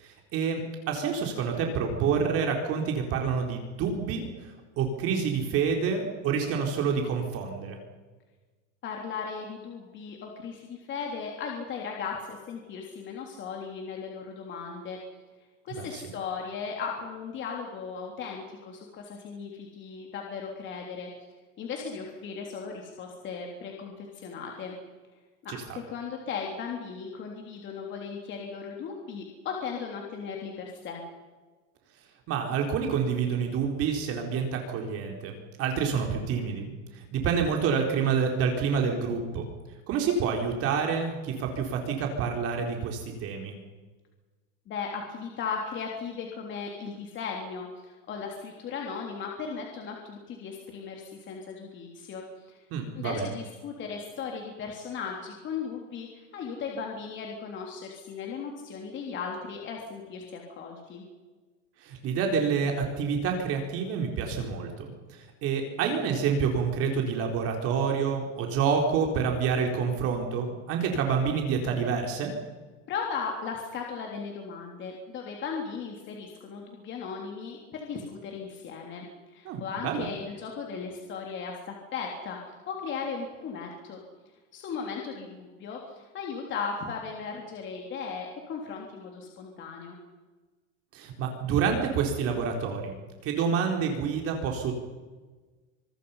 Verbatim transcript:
E ha senso secondo te proporre racconti che parlano di dubbi o crisi di fede o rischiano solo di confondere? Parlare di dubbi o crisi di fede aiuta i ragazzi a sentirsi meno soli nelle loro domande. Queste Beh, sì. storie aprono un dialogo autentico su cosa significhi davvero credere, invece di offrire solo risposte preconfezionate. Ma Ci sta. secondo te i bambini condividono volentieri i loro dubbi o tendono a tenerli per sé? Ma alcuni condividono i dubbi se l'ambiente è accogliente, altri sono più timidi. Dipende molto dal clima, de- dal clima del gruppo. Come si può aiutare chi fa più fatica a parlare di questi temi? Beh, attività creative come il disegno o la scrittura anonima permettono a tutti di esprimersi senza giudizio. Mm, va Invece bene. discutere storie di personaggi con dubbi aiuta i bambini a riconoscersi nelle emozioni degli altri e a sentirsi accolti. L'idea delle attività creative mi piace molto. E hai un esempio concreto di laboratorio o gioco per avviare il confronto, anche tra bambini di età diverse? Prova la scatola delle domande, dove i bambini inseriscono dubbi anonimi per discutere insieme. O Ah, anche bello. il gioco delle storie a staffetta o creare un fumetto. Su un momento di dubbio aiuta a far emergere idee e confronti in modo spontaneo. Ma durante questi laboratori, che domande guida posso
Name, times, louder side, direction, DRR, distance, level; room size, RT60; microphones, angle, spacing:
voice 1, 0.0-4.3 4.8-7.8 15.8-16.0 25.5-25.6 32.3-39.5 39.9-43.5 52.7-53.3 61.8-72.3 79.5-80.1 90.9-94.7, right 6 dB, 40° right, 2 dB, 4.0 m, -28 dB
voice 2, 8.8-15.0 15.6-21.1 21.6-24.8 25.4-25.5 25.9-31.0 44.7-52.6 52.9-61.0 72.9-82.4 82.7-84.0 84.5-90.0, left 5 dB, 30° left, 0 dB, 3.5 m, -37 dB
26.5 x 22.5 x 5.8 m, 1.3 s
supercardioid pair, 145°, 37 cm